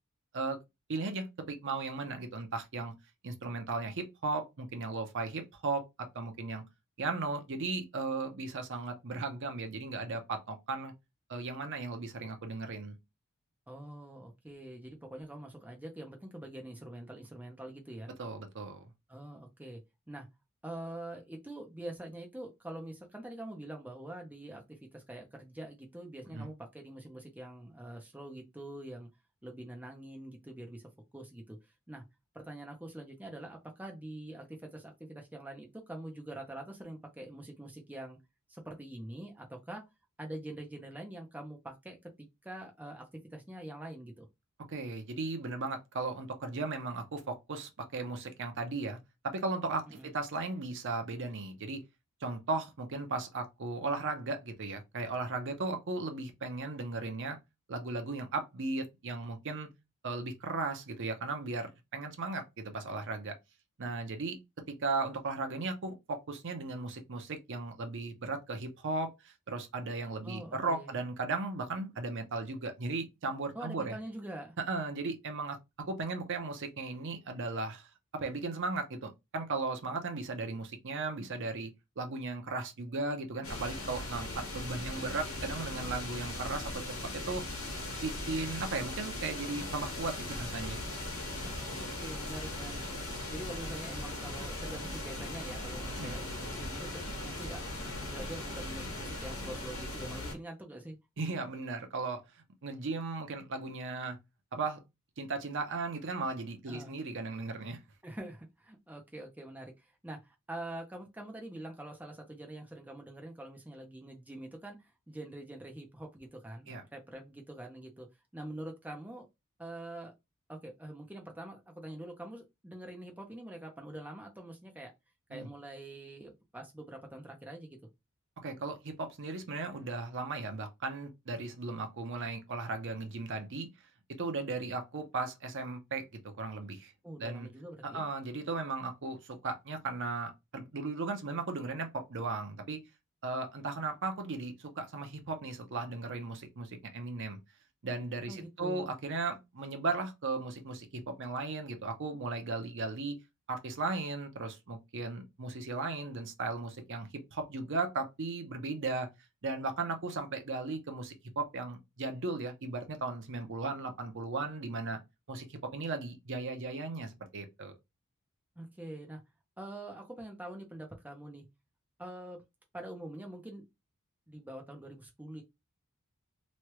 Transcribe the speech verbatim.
Eee, pilih aja kepik mau yang mana gitu, entah yang instrumentalnya hip hop, mungkin yang lo-fi hip hop, atau mungkin yang piano. Jadi, eee, bisa sangat beragam ya, jadi nggak ada patokan, eee, yang mana yang lebih sering aku dengerin. Oh, oke. Jadi pokoknya kamu masuk aja ke yang penting ke bagian instrumental-instrumental gitu ya? Betul betul. Oh, oke. Nah, eee, itu biasanya itu kalau misalkan tadi kamu bilang bahwa di aktivitas kayak kerja gitu biasanya Mhm. kamu pakai di musik-musik yang, eee, slow gitu, yang lebih nenangin gitu biar bisa fokus gitu. Nah, pertanyaan aku selanjutnya adalah apakah di aktivitas-aktivitas yang lain itu kamu juga rata-rata sering pakai musik-musik yang seperti ini ataukah ada genre-genre lain yang kamu pakai ketika, eee, aktivitasnya yang lain gitu? Oke, jadi bener banget kalau untuk kerja memang aku fokus pakai musik yang tadi ya, tapi kalau untuk Mhm. aktivitas lain bisa beda nih. Jadi contoh mungkin pas aku olahraga gitu ya, kayak olahraga tuh aku lebih pengen dengerinnya lagu-lagu yang upbeat, yang mungkin, eee, lebih keras gitu ya, karena biar pengen semangat gitu pas olahraga. Nah, jadi ketika untuk olahraga ini aku fokusnya dengan musik-musik yang lebih berat ke hip hop, terus ada yang lebih Oh, ke rock, oke. dan kadang bahkan ada metal juga. Jadi Oh, ada campur-campur ya. metalnya juga? Heeh, jadi emang ak aku pengen pokoknya musiknya ini adalah, apa ya, bikin semangat gitu. Kan kalau semangat kan bisa dari musiknya, bisa dari lagunya yang keras juga gitu kan, apalagi kalau ngangkat beban yang berat kadang dengan lagu yang keras atau cepat itu bikin, apa ya, mungkin kayak jadi tambah kuat gitu rasanya. Oke, menarik menarik. Jadi kalau misalnya emang kalau tergantung kegiatannya ya, kalau emang kayak Mhm. lagi nge-gym gitu berarti nanti nggak nggak dia bukan musik-musik yang slow-slow gitu ya, malah bikin ngantuk nggak sih? Iya bener, kalau nge-gym mungkin lagunya, apa, cinta-cintaan gitu kan malah jadi geli Heeh. sendiri kadang dengernya. Oke oke menarik. Nah, eee, kamu kamu tadi bilang kalau salah satu genre yang sering kamu dengerin kalau misalnya lagi nge-gym itu kan genre-genre hip hop gitu kan, Iya. rap-rap gitu kan, gitu. Nah menurut kamu, eee, oke, eee, mungkin yang pertama aku tanya dulu, kamu dengerin hip hop ini mulai kapan? Udah lama atau maksudnya kayak kayak Mhm. mulai pas beberapa tahun terakhir aja gitu? Oke, kalau hip hop sendiri sebenarnya udah lama ya, bahkan dari sebelum aku mulai olahraga nge-gym tadi, itu udah dari aku pas S M P gitu kurang lebih. Oh udah lama Dan juga berarti ya? heeh, jadi itu memang aku sukanya karena ter dulu-dulu kan sebenarnya aku dengerinnya pop doang, tapi, eee, entah kenapa aku jadi suka sama hip hop nih setelah dengerin musik-musiknya Eminem. Dan dari Oh situ gitu. akhirnya menyebarlah ke musik-musik hip hop yang lain gitu, aku mulai gali-gali artis lain, terus mungkin musisi lain dan style musik yang hip hop juga tapi berbeda. Dan bahkan aku sampai gali ke musik hip hop yang jadul ya, ibaratnya tahun sembilan puluhan, delapan puluhan di mana musik hip hop ini lagi jaya-jayanya seperti itu. Oke. Nah, eee, aku pengen tahu nih pendapat kamu nih, eee, pada umumnya mungkin di bawah tahun dua ribu sepuluh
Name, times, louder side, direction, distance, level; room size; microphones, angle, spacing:
voice 1, 0.9-2.9 3.2-6.6 7.0-10.9 11.3-12.9 18.2-18.8 26.3-26.5 44.7-49.0 49.2-51.8 52.2-57.4 57.7-59.7 60.0-63.4 63.8-64.4 64.7-74.0 74.6-77.9 78.1-81.7 82.0-86.9 87.3-87.4 88.0-90.8 95.9-96.1 101.2-102.2 102.6-104.2 104.5-104.8 105.2-107.8 116.7-116.8 125.3-125.5 128.4-133.7 134.2-136.0 136.4-136.9 137.2-137.5 137.8-142.8 143.2-147.4 147.8-153.2 153.5-159.1 159.4-165.0 165.3-167.7, right 3 dB, 55° right, 0.7 m, -36 dB
voice 2, 13.7-18.1 19.1-19.8 20.1-20.3 20.6-29.1 29.4-31.6 31.9-32.0 32.3-38.2 38.5-39.8 40.2-44.3 49.9-50.2 70.2-71.0 73.5-74.6 91.4-101.0 106.7-107.0 108.0-118.1 118.3-119.2 119.6-120.1 120.5-124.9 125.3-127.8 137.0-138.0 148.3-148.9 168.6-169.2 169.6-171.4 172.0-172.4 172.7-173.7 174.3-175.4, right 1 dB, 5° right, 0.5 m, -45 dB
sound 1, 83.4-100.3, left 1 dB, 65° left, 1.3 m, -39 dB
3.1 x 2.3 x 3.0 m
head